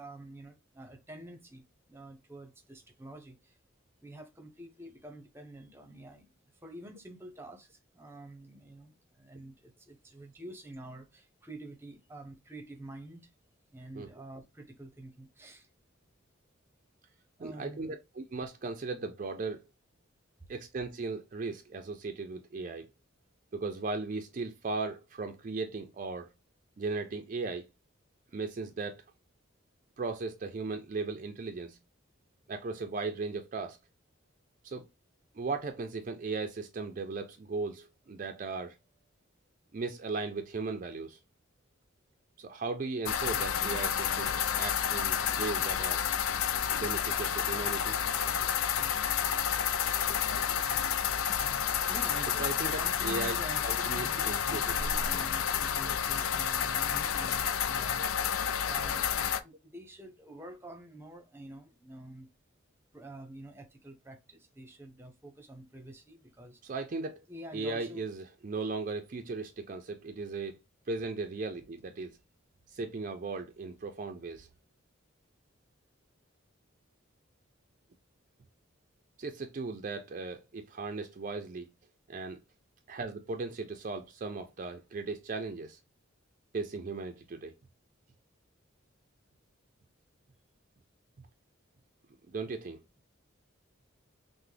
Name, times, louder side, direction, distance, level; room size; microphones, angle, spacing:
voice 1, 0.0-3.6 4.0-6.3 6.6-13.3 13.7-15.7 17.4-18.0 51.9-62.3 62.9-66.6 67.3-68.0, right 1 dB, 10° right, 0.7 m, -48 dB
voice 2, 17.4-19.6 20.5-22.9 23.5-26.3 26.8-27.7 28.3-29.0 30.0-31.8 32.5-33.8 34.6-34.9 35.3-38.8 39.7-41.2 42.4-46.0 46.8-48.0 52.4-54.8 66.6-67.2 67.5-70.6 70.9-72.1 72.7-74.5 79.2-81.7 82.1-82.4 82.9-85.8 86.5-87.5 92.3-92.8, right 3 dB, 40° right, 0.4 m, -37 dB
sound 1, 43.1-59.4, left 8 dB, 90° left, 0.4 m, -30 dB
5.7 x 2.1 x 3.2 m
head